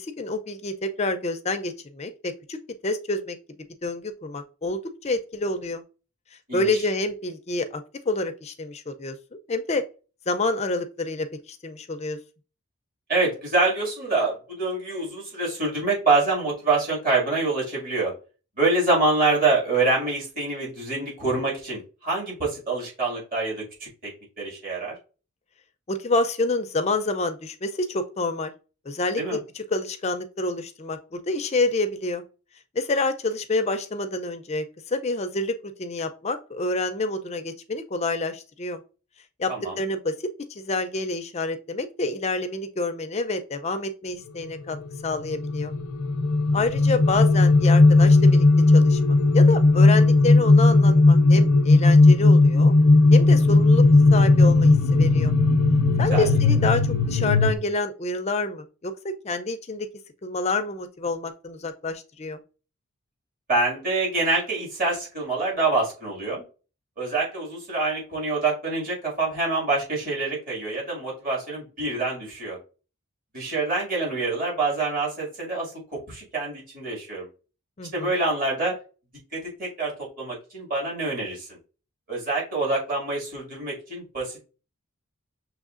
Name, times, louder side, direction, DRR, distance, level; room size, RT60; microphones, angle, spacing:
voice 1, 0.0-2.6 2.8-3.4 3.8-5.8 6.5-9.8 10.3-12.2 25.9-28.5 28.9-32.2 32.7-38.8 39.4-40.1 40.5-44.8 45.0-45.7 46.5-52.8 53.1-53.9 54.1-55.3 56.0-59.9 60.2-62.4 77.8-78.1, left 2 dB, 30° left, 9 dB, 0.4 m, -28 dB
voice 2, 6.5-6.8 13.1-18.1 18.6-24.1 24.4-24.9 29.2-29.4 39.5-39.7 56.1-56.3 63.5-66.4 67.0-72.6 73.3-77.3 77.9-78.8 79.3-81.5 82.1-84.4, right 3 dB, 40° right, -5 dB, 2.1 m, -26 dB
sound 1, 44.8-57.5, left 3 dB, 85° left, 0.5 m, -17 dB
6.3 x 3.1 x 2.4 m, 0.35 s
head